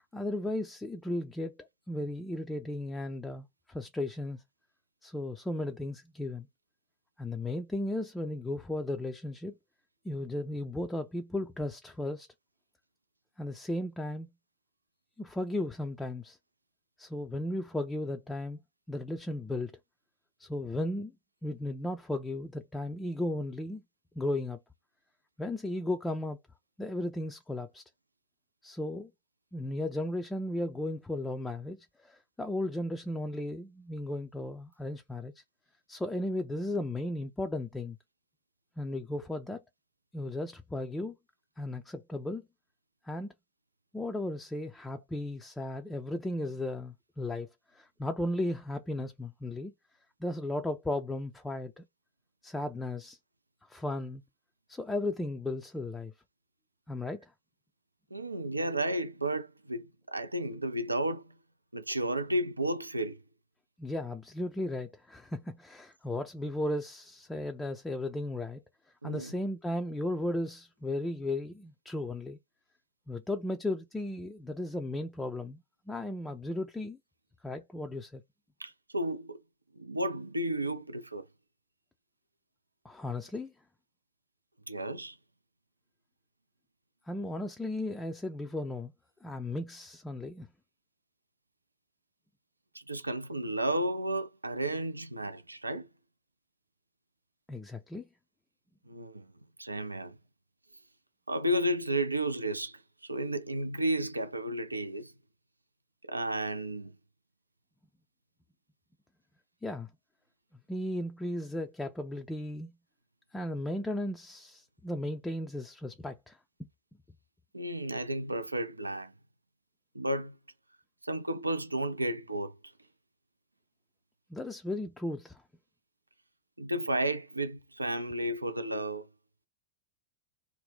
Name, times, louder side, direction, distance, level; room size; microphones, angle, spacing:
voice 1, 0.1-4.4 5.0-6.5 7.2-9.6 10.0-12.3 13.4-14.3 15.2-16.4 17.0-18.6 18.9-19.8 20.4-21.2 21.4-23.8 24.1-24.6 25.4-26.4 26.8-27.8 28.6-29.1 29.5-35.4 35.9-38.0 38.8-39.6 40.1-41.2 41.6-42.5 43.0-43.3 43.9-49.7 50.2-51.8 52.4-53.2 53.7-54.2 54.7-56.1 56.9-57.3 63.8-68.6 69.0-72.4 73.1-75.6 75.9-77.0 77.4-78.2 82.8-83.5 87.1-88.9 89.2-90.5 97.5-98.1 109.6-109.9 110.7-112.7 113.3-116.4 124.3-125.4, left 1 dB, 10° left, 0.3 m, -35 dB
voice 2, 58.1-61.3 61.7-63.2 69.0-69.3 78.6-79.4 79.7-81.3 84.7-85.2 92.7-95.9 98.9-99.3 99.6-100.2 101.3-105.1 106.1-106.9 117.5-119.1 119.9-120.4 121.0-122.6 126.6-129.1, right 1 dB, 85° right, 0.3 m, -32 dB
2.6 x 2.0 x 3.4 m
figure-of-eight pair, 90°, 0 cm